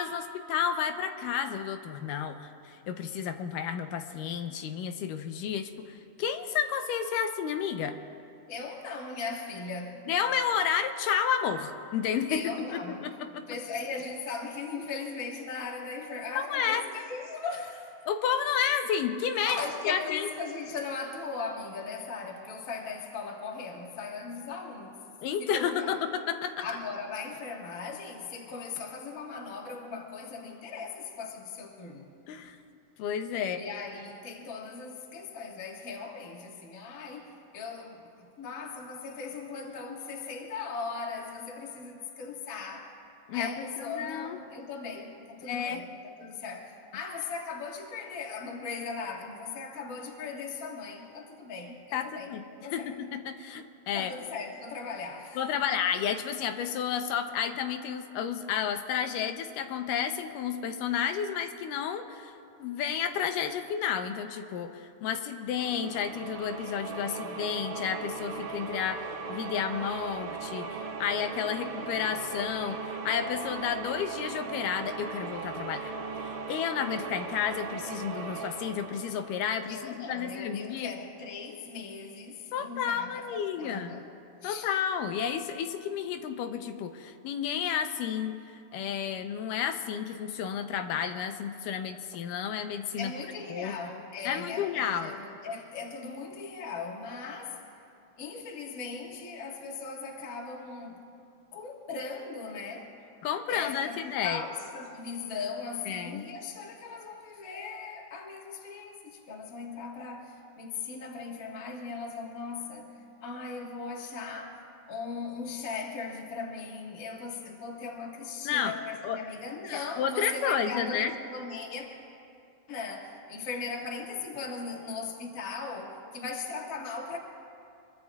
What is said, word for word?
no hospital, vai pra casa. E o doutor, não, eu preciso acompanhar meu paciente, minha cirurgia. Tipo, quem em sã consciência é assim, amiga? Eu não, minha filha. Deu meu horário, tchau, amor. Entendeu? Eu não. Pessoal, aí a gente sabe que, infelizmente, na área da enfermagem... Não é. O povo não é assim. Que médico que é assim? Por isso que a gente não atuou, amiga, nessa área. Porque eu saí da escola correndo, saí antes dos alunos. Então... Agora, na enfermagem, você começou a fazer uma manobra, alguma coisa, não interessa se passou do seu turno. Pois é. E aí tem todas as questões, né? Realmente, assim, ai, eu... Nossa, você fez um plantão de sessenta horas, você precisa descansar. Aí a pessoa, não, eu tô bem, tá tudo é. bem, tá tudo certo. Ah, você acabou de perder, no Grey's Anatomy, você acabou de perder sua mãe, tá tudo bem. Tá tudo bem, tá certo. É. Tá tudo certo, vou trabalhar. Vou trabalhar, e é tipo assim, a pessoa sofre, aí também tem os, os, as tragédias que acontecem com os personagens, mas que não... vem a tragédia final. Então, tipo, um acidente, aí tem todo o episódio do acidente, aí a pessoa fica entre a vida e a morte, aí aquela recuperação, aí a pessoa dá dois dias de operada, eu quero voltar a trabalhar. Eu não aguento ficar em casa, eu preciso dos meus pacientes, eu preciso operar, eu preciso fazer cirurgia. Eu quero três meses. Total, amiga. Total. E é isso, isso que me irrita um pouco, tipo, ninguém é assim. É, não é assim que funciona o trabalho, não é assim que funciona a medicina, não é medicina. É muito irreal. É, é muito irreal. É, é tudo muito irreal, mas infelizmente as pessoas acabam comprando, né? Comprando essa, essa ideia. Essa visão, assim, é. E achando que elas vão viver a mesma experiência. Tipo, elas vão entrar pra medicina, pra enfermagem, e elas vão, nossa, ai, eu vou achar. Um, um Shepherd pra mim, eu vou, vou ter uma Cristina pra ser minha amiga. Não, outra você coisa, né? Enfermeira há quarenta e cinco anos no, no hospital, que vai te tratar mal pra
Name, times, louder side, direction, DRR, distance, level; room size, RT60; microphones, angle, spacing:
voice 1, 0.0-8.0 10.1-13.5 16.4-16.8 18.1-19.6 19.8-20.3 25.2-26.7 32.3-32.6 33.0-33.6 43.3-44.4 45.4-45.9 51.9-52.4 52.7-54.1 55.4-75.9 76.2-80.9 82.5-83.9 84.4-88.4 88.7-93.1 93.5-93.8 94.3-95.2 103.2-104.4 105.9-106.2 118.5-118.8 119.0-119.2 120.0-121.1, left 8 dB, 85° left, 7 dB, 2.4 m, -31 dB
voice 2, 8.5-10.1 12.3-13.0 13.4-17.9 19.3-25.0 25.4-26.0 26.6-32.1 33.5-42.9 43.3-52.9 53.9-55.6 79.6-84.1 84.4-84.7 93.0-97.6 98.2-101.1 101.5-103.0 103.5-121.9 122.7-127.2, left 4 dB, 40° left, 0 dB, 1.3 m, -38 dB
sound 1, 65.6-80.2, right 4 dB, 65° right, 2.5 m, -38 dB
26.0 x 22.0 x 2.4 m, 2.6 s
omnidirectional pair, 3.7 m